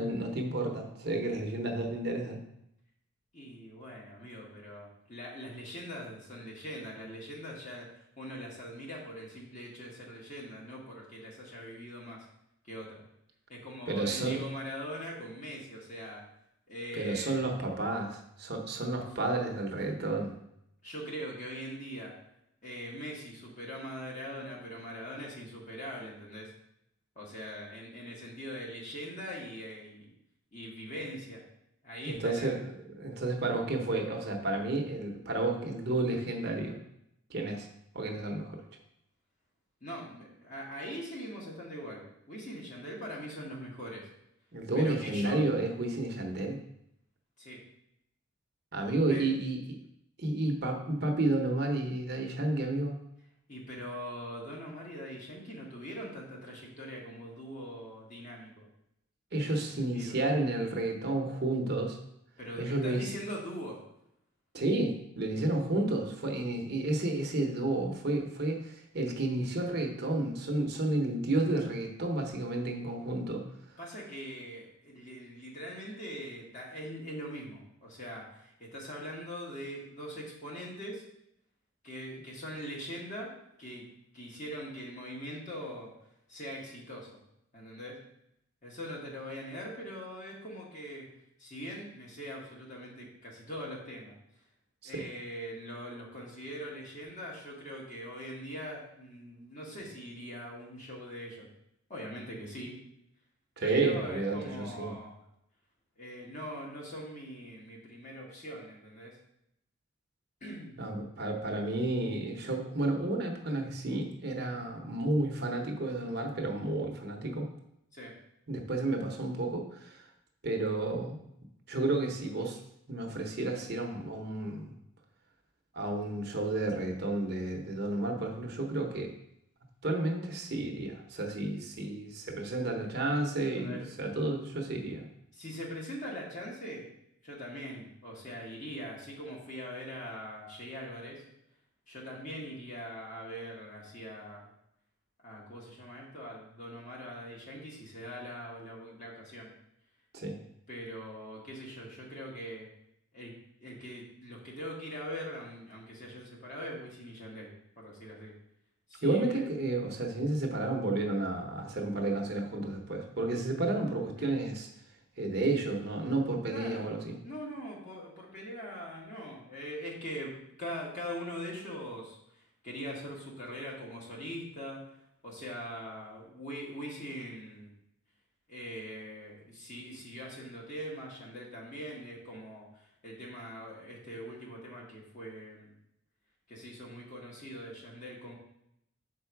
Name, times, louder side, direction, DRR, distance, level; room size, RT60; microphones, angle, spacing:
voice 1, 0.0-2.4 13.9-14.4 16.9-20.3 32.0-32.6 33.0-36.8 37.3-37.7 37.9-38.6 44.5-46.6 48.7-49.6 50.2-53.0 59.3-62.0 62.6-63.1 64.5-73.4 94.8-95.1 103.6-105.0 110.8-117.5 118.5-120.0 120.4-121.2 121.7-122.6 122.9-124.7 125.7-129.1 129.8-135.0 150.1-150.4 159.0-164.7 165.2-167.2, right 2 dB, 50° right, 2 dB, 0.9 m, -31 dB
voice 2, 3.3-7.9 8.2-12.3 12.6-13.1 13.5-16.2 16.7-17.4 19.8-20.0 20.8-22.1 22.6-26.5 27.1-30.1 30.5-31.4 31.8-32.6 39.8-44.1 44.7-45.5 47.4-47.6 49.1-49.3 53.5-58.7 59.4-60.2 62.4-63.8 73.8-81.0 81.8-83.3 83.6-85.9 86.3-87.2 87.5-88.0 88.6-91.1 91.4-94.2 94.8-101.5 101.9-102.7 103.6-105.1 106.0-109.2 110.4-110.8 117.9-118.1 133.6-133.9 135.3-136.9 137.2-141.2 141.9-144.5 145.2-149.5 150.7-152.7 153.1-153.3 153.6-157.5 157.8-158.3 158.9-159.5 164.2-164.4 166.5-166.9 167.2-174.8 175.2-177.7 178.5-185.7 186.5-188.3, equal, 35° left, -3 dB, 1.7 m, -42 dB
6.3 x 4.6 x 4.6 m, 0.77 s
head